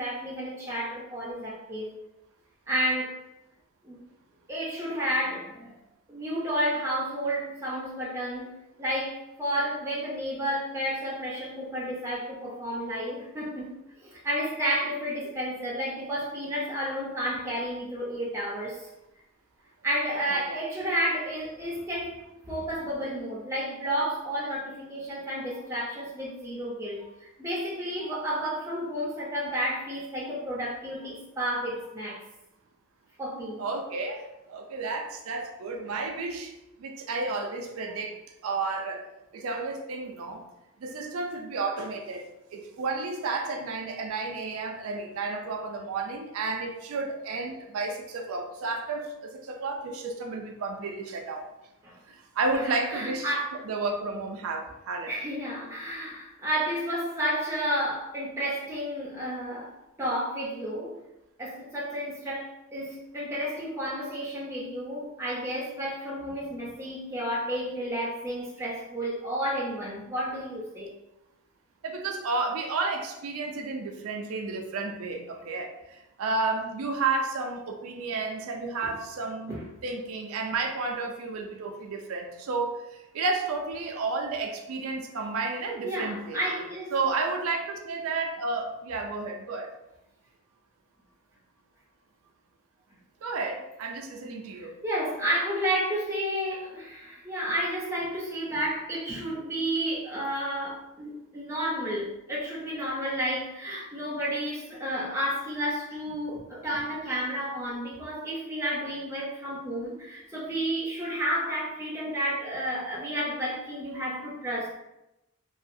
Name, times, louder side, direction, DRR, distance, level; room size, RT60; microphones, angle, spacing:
voice 1, 0.0-1.9 2.7-3.2 3.8-4.0 4.5-5.7 6.1-13.7 14.0-18.9 19.8-22.2 22.5-32.2 33.2-33.6 51.8-52.0 52.6-53.5 55.1-60.9 61.4-70.9 79.5-79.6 85.8-86.9 94.6-114.7, equal, 15° right, -5 dB, 0.6 m, -31 dB
voice 2, 33.6-36.5 36.8-39.1 39.3-40.4 40.8-51.5 52.1-53.3 53.6-55.1 71.8-79.5 79.8-86.4 86.9-89.7 93.2-94.7, right 3 dB, 90° right, 2 dB, 0.4 m, -32 dB
2.7 x 2.4 x 2.6 m, 0.91 s
head